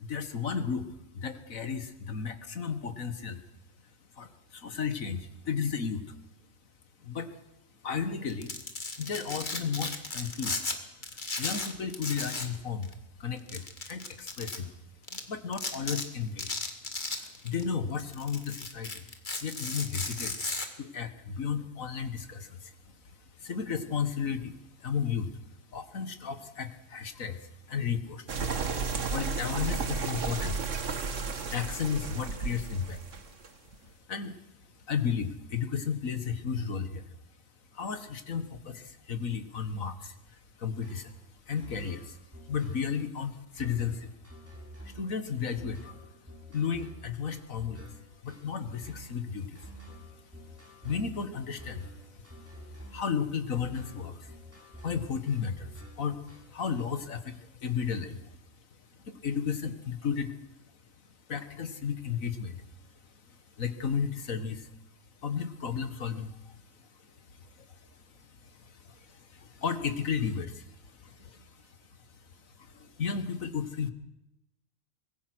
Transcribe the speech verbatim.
There's one group that carries the maximum potential for social change. It is the youth. But ironically, they're also the most confused. Young people today are informed, connected, and expressive, but not always engaged. They know what's wrong with the society, yet many hesitate to act beyond online discussions. Civic responsibility among youth often stops at hashtags and reposts. While awareness is important, action is what creates impact. And I believe education plays a huge role here. Our system focuses heavily on marks, competition, and careers, but barely on citizenship. Students graduate knowing advanced formulas, but not basic civic duties. Many don't understand how local governance works, why voting matters, or how laws affect everyday life. If education included practical civic engagement, like community service, public problem solving, or ethical debates, young people would feel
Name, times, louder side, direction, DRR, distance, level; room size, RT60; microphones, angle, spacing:
voice 1, 0.0-0.9 1.2-3.4 4.2-6.2 7.0-7.3 7.8-8.5 9.0-10.6 11.4-12.9 13.2-14.7 15.3-16.6 17.2-19.0 19.4-20.3 20.8-22.7 23.4-24.5 24.8-25.4 25.7-28.3 29.1-30.6 31.5-33.0 34.1-34.4 34.9-37.0 37.7-40.1 40.6-41.1 41.5-42.2 42.5-44.1 44.9-46.1 46.5-47.9 48.2-50.0 50.8-51.9 52.9-54.3 54.8-55.7 56.0-56.2 56.5-58.3 59.0-60.3 61.3-62.6 63.6-64.7 65.2-66.5 67.6-67.7 68.8-70.7 71.0-71.4 72.6-73.9, left 6 dB, 90° left, 10 dB, 2.0 m, -33 dB
Domestic sounds home sounds, 8.3-10.8 11.0-12.6 12.8-12.9 13.5-14.6 15.1-15.2 15.5-16.0 16.4-17.6 18.0-20.7, left 3 dB, 35° left, 2.2 m, -35 dB
sound 1, 28.3-33.8, right 4 dB, 70° right, 1.8 m, -33 dB
sound 2, 40.8-56.7, right 1 dB, 10° right, 6.9 m, -49 dB
24.5 x 21.0 x 6.2 m, 0.91 s
omnidirectional pair, 1.4 m